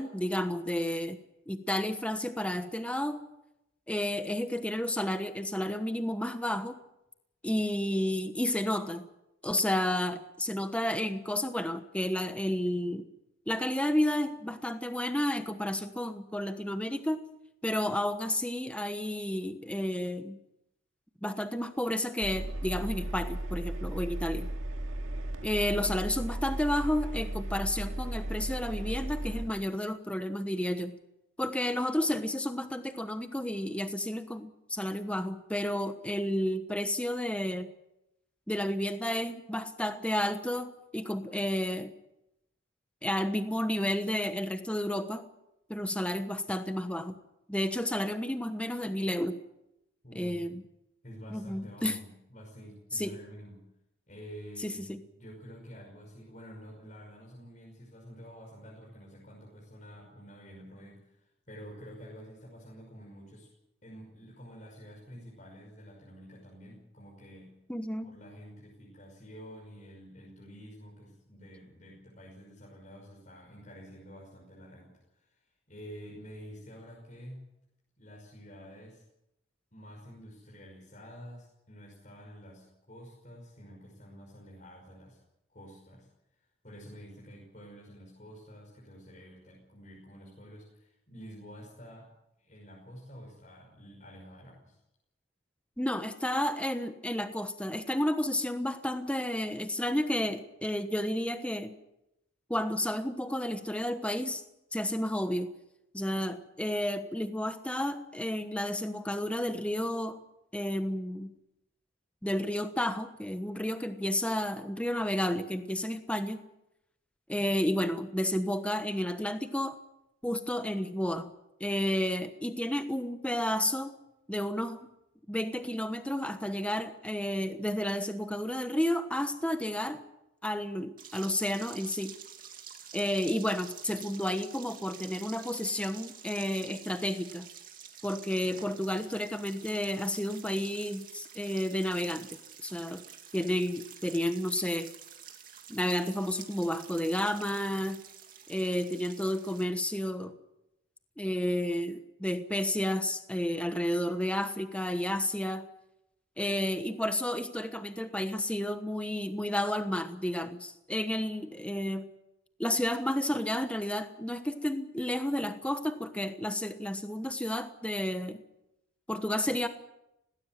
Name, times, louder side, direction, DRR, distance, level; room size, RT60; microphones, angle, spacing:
voice 1, 0.0-3.2 3.9-6.8 7.4-9.1 9.4-13.1 13.5-17.2 17.6-20.4 21.2-24.5 25.4-31.0 31.4-37.7 38.5-41.9 43.0-45.2 45.7-47.2 47.5-49.4 50.1-50.6 51.3-52.0 52.9-53.2 54.6-55.0 67.7-68.1 95.8-101.7 102.5-104.4 104.7-105.5 105.9-110.2 110.5-111.3 112.2-116.4 117.3-119.8 120.2-121.3 121.6-124.0 124.3-124.9 125.3-130.0 130.4-132.2 132.9-137.5 138.0-143.0 143.3-144.9 145.7-148.0 148.5-150.4 151.2-155.7 156.4-162.1 162.6-168.4 169.1-169.7, left 1 dB, 5° left, 8 dB, 1.1 m, -31 dB
Engine, 22.2-29.5, right 1 dB, 85° right, 2.3 m, -35 dB
voice 2, 50.0-50.4 51.0-53.7 54.1-63.5 63.8-67.5 68.0-77.4 78.0-79.0 79.7-85.2 85.5-86.1 86.6-92.1 92.4-94.8, equal, 35° left, -2 dB, 5.8 m, -49 dB
sound 1, 131.0-149.6, right 9 dB, 45° right, 2.7 m, -49 dB
19.0 x 17.5 x 9.3 m, 0.85 s
head